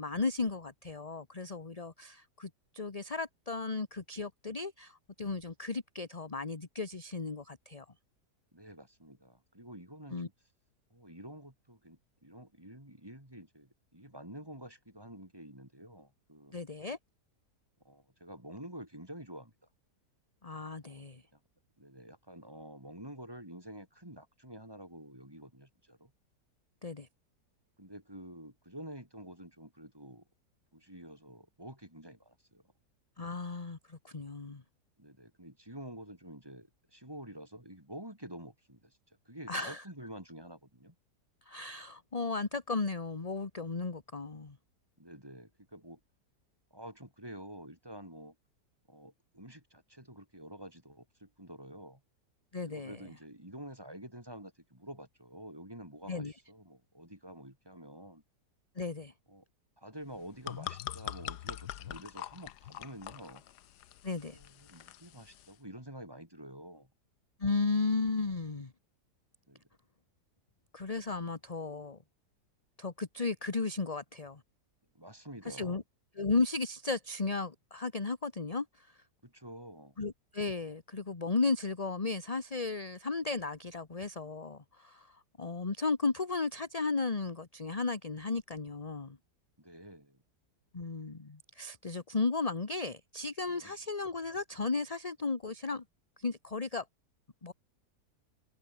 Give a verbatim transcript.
많으신 것 같아요. 그래서 오히려 그쪽에 살았던 그 기억들이 어떻게 보면 좀 그립게 더 많이 느껴지시는 것 같아요. 네 맞습니다. 그리고 이거는 음. 어 이런 것도 괜 이런 이런 이런 게 이제 이게 맞는 건가 싶기도 한 게 있는데요. 그 네네. 어 제가 먹는 걸 굉장히 좋아합니다. 아 네. 약 네네. 약간 어 먹는 거를 인생의 큰 낙 중에 하나라고 여기거든요 진짜로. 네네. 근데 그 그전에 있던 곳은 좀 그래도 도시여서 먹을 게 굉장히 많았어요. 아 그렇군요. 네네. 근데 지금 온 곳은 좀 인제 시골이라서 이게 먹을 게 너무 없습니다 진짜. 그게 가장 큰 불만 중에 하나거든요. 어 안타깝네요. 먹을 게 없는 거가. 네네. 그러니까 뭐 아 좀 그래요. 일단 뭐 어 음식 자체도 그렇게 여러 가지도 없을 뿐더러요. 제가 그래도 네네. 인제 이 동네에서 알게 된 사람들한테 이렇게 물어봤죠. "어 여기는 뭐가 네네. 맛있어? 뭐 어디가?" 뭐 이렇게 하면 네네. 어 다들 막 "어디가 맛있다." 뭐 "어디가 좋다." 이래서 한번 가 보면요. 네네. '이게 맛있다고?' 이런 생각이 많이 들어요. 음. 네네. 그래서 아마 더, 더 그쪽이 그리우신 것 같아요. 사실 음 맞습니다. 음식이 진짜 중요하긴 하거든요. 그쵸. 그리 예. 그리고 먹는 즐거움이 사실 삼 대 낙이라고 해서 어 엄청 큰 부분을 차지하는 것 중에 하나긴 하니깐요. 네. 음. 근데 저 궁금한 게 지금 네. 사시는 곳에서 전에 사시던 곳이랑 굉장히 거리가 멀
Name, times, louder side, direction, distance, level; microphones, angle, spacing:
voice 1, 0.0-7.8 10.1-10.3 16.5-17.0 20.4-21.2 26.8-27.1 33.2-34.6 39.5-39.8 41.5-44.6 52.5-53.0 56.1-56.3 58.7-59.1 64.0-64.4 67.4-68.7 70.7-72.0 72.8-74.4 75.5-75.8 76.2-79.0 80.0-89.2 90.7-95.8 96.2-96.8 97.4-97.5, left 3 dB, 25° left, 1.3 m, -35 dB
voice 2, 8.5-10.3 10.9-16.5 17.8-19.5 20.8-21.4 21.8-26.1 27.8-30.2 30.7-32.7 35.0-40.9 45.0-46.0 46.7-48.4 48.9-52.0 52.6-58.2 59.3-59.4 59.8-63.4 64.3-66.9 69.5-69.6 74.9-75.8 79.2-80.0 89.6-90.2 93.5-93.7, right 1 dB, 15° right, 4.3 m, -49 dB
sound 1, 60.1-65.6, left 12 dB, 80° left, 1.4 m, -44 dB
omnidirectional pair, 1.8 m